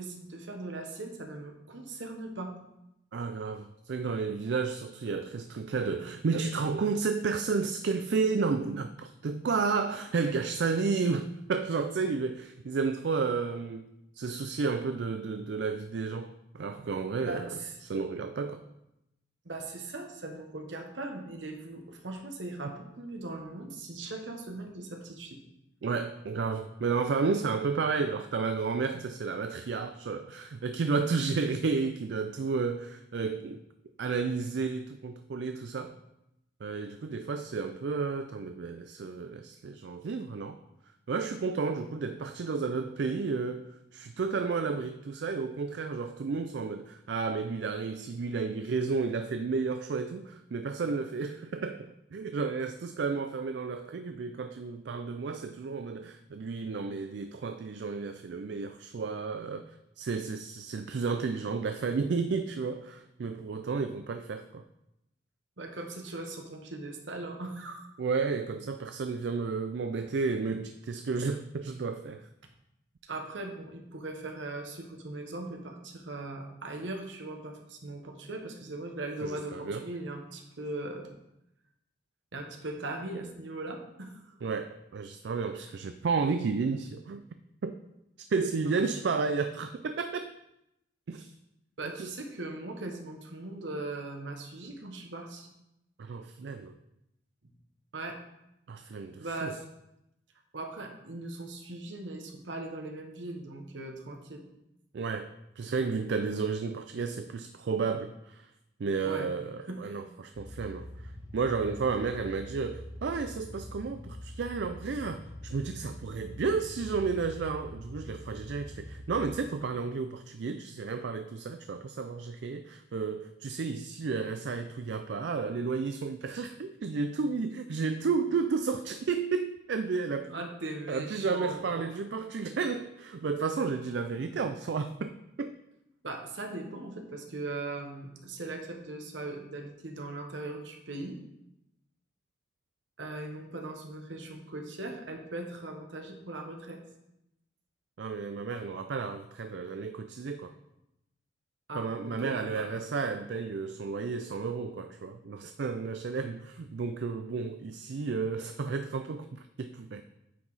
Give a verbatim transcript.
décide de faire de la sienne, ça ne me concerne pas. Ah grave. C'est vrai que dans les villages, surtout, il y a très ce truc-là de «Mais tu te rends compte, cette personne, ce qu'elle fait? Non, mais n'importe quoi! Elle gâche sa vie!» Genre, tu sais, ils, ils aiment trop euh, se soucier un peu de, de, de la vie des gens. Alors qu'en vrai, Bah, euh, c'est ça ne nous regarde pas, quoi. bah, c'est ça, ça ne nous regarde pas, mais les- vous- franchement, ça ira beaucoup mieux dans le monde si chacun se mêle de sa petite fille. Ouais, grave. Mais dans la famille, c'est un peu pareil. Genre, t'as ma grand-mère, tu sais, c'est la matriarche euh, qui doit tout gérer, qui doit tout euh, euh, analyser, tout contrôler, tout ça. Euh, et du coup, des fois, c'est un peu. Euh, attends, mais ben, laisse, euh, laisse les gens vivre, non? Moi, je suis content, du coup, d'être parti dans un autre pays. Euh, je suis totalement à l'abri de tout ça. Et au contraire, genre, tout le monde sont en mode «Ah, mais lui, il a réussi, lui, il a eu raison, il a fait le meilleur choix et tout.» Mais personne ne le fait. Genre, ils restent tous quand même enfermés dans leur truc. Et puis, quand ils me parlent de moi, c'est toujours en mode «Lui, non, mais il est trop intelligent, il a fait le meilleur choix. euh, C'est c'est- c'est le plus intelligent de la famille.» Tu vois. Mais pour autant, ils vont pas le faire, quoi. Bah, comme ça, tu restes sur ton piédestal, hein. Ouais, et comme ça, personne vient me- m'embêter et me dicter ce que je, je dois faire. Après, bon, il pourrait faire euh, suivre ton exemple et partir euh, ailleurs, tu vois, pas forcément au Portugal, parce que c'est vrai que l'Eldorado au J'espère bien. Portugal, il est un petit peu, euh, il est un petit peu tari à ce niveau-là. Ouais, ouais, j'espère bien, parce que j'ai pas envie qu'ils viennent ici, hein. Et s'ils viennent, je pars ailleurs. Bah, tu sais que moi, quasiment tout le monde euh, m'a suivi quand je suis partie. Ah non, flemme. Ouais, Ah, flemme de fou. bah, c- bon, après, ils nous ont suivis, mais ils sont pas allés dans les mêmes villes, donc euh, tranquille. Ouais, puis c'est vrai que vu que t'as des origines portugaises, c'est plus probable. Mais Ouais. euh, ouais, non, franchement, flemme, hein. Moi, genre, une fois, ma mère, elle m'a dit euh, «Ah, et ça se passe comment au Portugal? En vrai, euh, je me dis que ça pourrait être bien si j'emménage là, hein.» Du coup, je l'ai refroidi direct. Je fais «Non, mais tu sais, il faut parler anglais ou portugais, tu sais rien parler de tout ça, tu vas pas savoir gérer. Euh, tu sais, ici, le R S A et tout, il y a pas. euh, Les loyers sont hyper chers.» J'ai tout mis, j'ai tout, tout, tout sorti. Elle, elle a, Ah, t'es elle a plus jamais reparlé méchant. du Portugal. Bah, de toute façon, j'ai dit la vérité en soi. Bah, ça dépend en fait, parce que euh, si elle accepte de se- d'habiter dans l'intérieur du pays, euh, et non pas dans une région côtière, elle peut être avantagée pour la retraite. Non, mais ma mère, elle n'aura pas la retraite, elle a jamais cotisé, quoi. Enfin, ma, Ah, ma ok, mère, elle bon, a le bah, R S A, elle paye euh, son loyer cent euros, quoi, tu vois, dans un H L M. Donc, euh, bon, ici, euh, ça va être un peu compliqué pour elle.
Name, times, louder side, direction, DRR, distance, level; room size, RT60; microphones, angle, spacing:
voice 1, 0.0-2.6 17.2-17.7 19.4-25.4 65.6-67.8 73.0-81.1 82.3-84.4 85.6-85.7 88.6-88.8 89.2-89.3 91.8-95.5 97.9-98.2 99.2-99.6 100.5-104.4 109.0-109.3 109.7-109.8 130.3-131.8 136.0-141.2 143.0-146.8 151.7-152.8, right 2 dB, 85° right, 4 dB, 1.1 m, -39 dB
voice 2, 3.1-13.9 14.1-17.5 17.8-18.6 25.8-33.6 34.0-36.0 36.6-40.6 41.1-64.6 68.0-72.3 79.2-79.9 84.4-87.2 87.6-87.8 88.3-90.4 91.1-91.3 92.0-92.1 96.0-96.7 98.7-99.5 104.9-108.5 108.8-130.5 130.9-135.5 148.0-150.5 151.7-160.0, right 4 dB, 65° right, 8 dB, 0.4 m, -32 dB
sound 1, 110.3-119.4, left 1 dB, 30° right, 1.6 m, -44 dB
9.1 x 4.9 x 4.0 m, 0.85 s
head